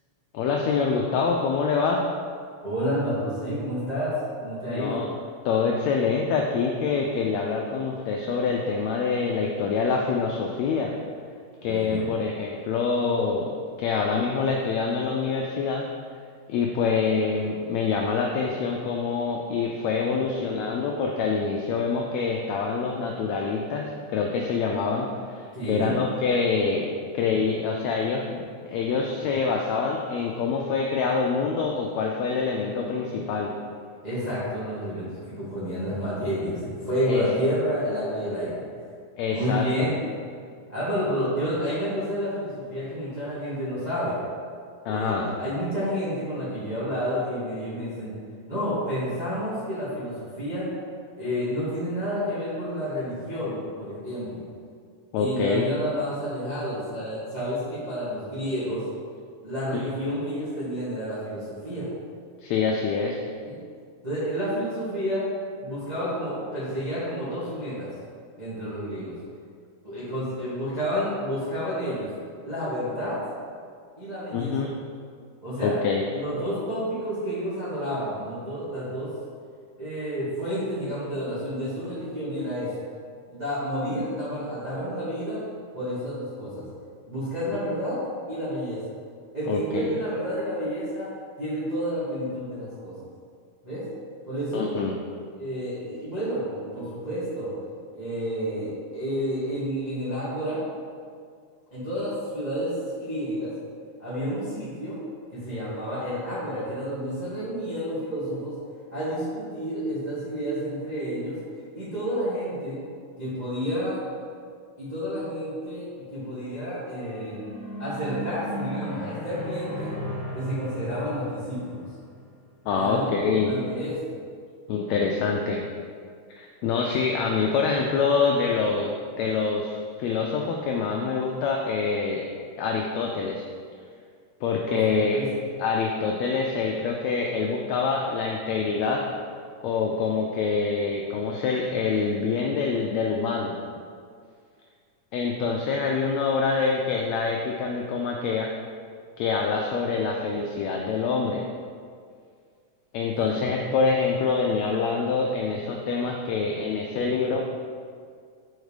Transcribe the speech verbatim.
Hola, señor Gustavo, ¿cómo le va? Hola, don José, ¿cómo estás? ¿Cómo te ha ido? No, todo excelente aquí que quería hablar con usted sobre el tema de la historia de la filosofía, que por Bueno, ejemplo, que ahora mismo la estoy dando en la universidad y pues me llama la atención cómo y fue evolucionando porque al inicio vemos que estaban los naturalistas, creo que se llamaban, que eran los sí, que creí, o sea, ellos, ellos se basaban en cómo fue creado el mundo o cuál fue el elemento principal. exacto, los elementos que componían las materias, el fuego, la Es, tierra, el agua y el aire. Muy exacto. bien. Álvaro, pero yo, hay una cosa de la filosofía que mucha gente no sabe. Eh, Ajá. hay mucha gente con la que yo he hablado y me, y me dicen, no, pensamos que la filosofía eh, no tiene nada que ver con la religión, por ejemplo. Y Ok. en realidad va más alejado. Sa- Sabes que para los griegos la religión que ellos tenían era la filosofía. Sí, así es. ¿Sí? Entonces, la filosofía buscaba como, perseguía como dos metas entre los griegos. Eh, cons- eh, Buscaban, buscaban ellos la verdad y la Ujú. belleza. O sea, Ok. los dos tópicos que ellos adoraban, los dos, las dos eh, fuentes, digamos, de adoración de su religión era eso. Da, morir, daban, daban la vida por esas dos cosas. Buscar la verdad y la belleza. El que Ok. encuentre la verdad y la belleza tiene toda la plenitud de las cosas. ¿Ves? Por eso, Ujú. eh, y bueno, por, por supuesto, eh, eh, en, en el Ágora, en todas las ciudades griegas había un sitio que se llamaba el Ágora, que era donde se reunían los filósofos a discutir estas ideas entre ellos y toda la gente que podía y toda la gente que podía eh, acercarse, digamos, a este ambiente, pues se consideraban los discípulos. Ah, ok. Eran, eran de esto. Interesante. No, sí, a mí, por ejemplo, de los, de los filósofos que más me gusta, eh, Aristóteles. Por Porque supuesto. Aristóteles, él creo que él buscaba la integridad o como que, como es el, el bien del, del humano. Entonces hay una obra de él que es la Ética Nicomaquea, que habla sobre la felicidad del hombre. Entonces, Sí, por ejemplo, venía hablando en esos temas que en ese libro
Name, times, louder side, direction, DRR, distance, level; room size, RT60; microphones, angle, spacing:
voice 1, 0.3-2.0 4.7-5.1 5.4-10.9 11.6-15.9 16.5-33.5 37.1-37.3 39.2-39.9 44.8-45.3 55.1-55.7 59.7-59.8 62.4-63.2 74.3-74.7 75.6-76.0 87.5-87.6 89.5-90.0 94.5-94.9 122.7-123.5 124.7-125.6 126.3-132.3 132.6-133.4 134.4-135.2 135.6-139.0 139.6-143.6 145.1-148.5 149.2-151.4 152.9-157.4, left 5 dB, 85° left, 1 dB, 1.5 m, -26 dB
voice 2, 2.6-4.1 4.4-5.0 11.6-12.1 25.5-26.0 34.0-38.6 39.3-40.0 40.7-44.2 44.9-48.1 48.5-50.7 51.2-54.4 55.1-58.8 59.4-61.9 63.4-63.6 64.0-65.2 65.6-67.9 68.4-69.1 69.8-72.1 72.4-73.2 74.0-74.5 75.4-75.7 76.1-79.1 79.8-82.8 83.3-85.4 85.7-86.6 87.1-88.0 88.3-88.8 89.3-91.1 91.4-92.9 93.6-93.8 94.2-94.7 95.4-97.5 97.9-100.6 101.7-102.7 103.0-103.5 104.0-105.0 105.3-108.5 108.9-111.4 111.7-112.8 113.2-114.0 114.8-117.4 117.8-119.9 120.3-121.8 122.7-123.2 123.4-123.9 134.6-134.8 135.1-135.2 153.1-153.4, equal, 25° right, -11 dB, 0.9 m, -30 dB
sound 1, 117.0-122.4, equal, 45° left, 2.3 m, -36 dB
6.4 x 4.4 x 4.9 m, 2.1 s
omnidirectional pair, 3.6 m